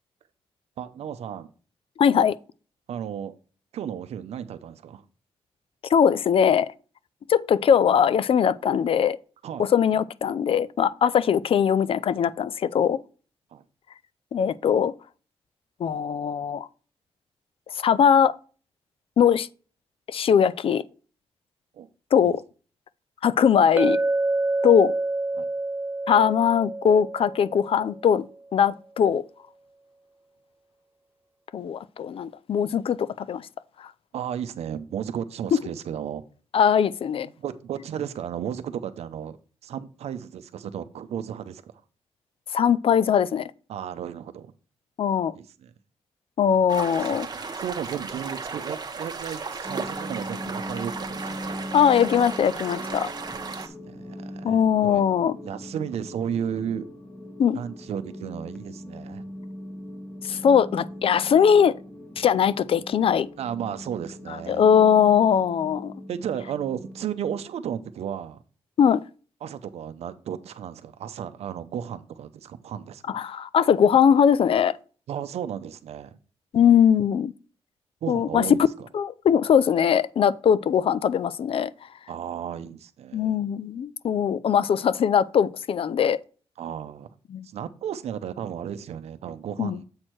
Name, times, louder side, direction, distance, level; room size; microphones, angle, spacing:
voice 1, 0.8-1.5 2.9-3.4 3.7-5.0 9.4-9.7 13.5-13.6 21.7-21.9 22.2-22.3 25.4-25.5 34.1-36.2 37.3-39.4 39.6-41.8 43.7-44.5 45.3-45.7 47.0-51.7 53.4-55.0 55.4-56.9 57.5-59.2 63.4-64.6 66.1-68.4 69.4-73.0 75.1-76.2 78.0-78.6 82.1-83.3 86.6-87.1 87.4-89.8, right 9 dB, 85° right, 0.6 m, -34 dB
voice 2, 2.0-2.4 5.9-6.7 7.3-9.2 9.6-13.0 14.3-14.9 15.8-16.7 17.8-18.4 19.2-19.5 20.1-20.8 22.1-22.4 23.2-24.0 24.6-24.9 26.1-28.2 28.5-29.2 31.5-33.5 33.8-33.9 36.5-37.3 42.5-43.5 45.0-45.3 46.4-47.3 51.7-53.1 54.4-55.4 57.4-57.6 60.2-61.8 62.2-63.3 64.5-65.9 68.8-69.0 73.1-74.8 76.5-77.3 78.1-78.4 78.9-81.7 83.1-86.2 87.3-87.5 89.6-89.8, left 8 dB, 60° left, 0.4 m, -21 dB
Chink clink, 23.8-27.9, right 2 dB, 15° right, 0.3 m, -27 dB
sound 1, 46.7-53.7, right 4 dB, 40° right, 1.0 m, -35 dB
sound 2, 49.6-67.3, left 1 dB, 10° left, 1.2 m, -40 dB
7.7 x 4.4 x 4.5 m
cardioid pair, 75°, 11 cm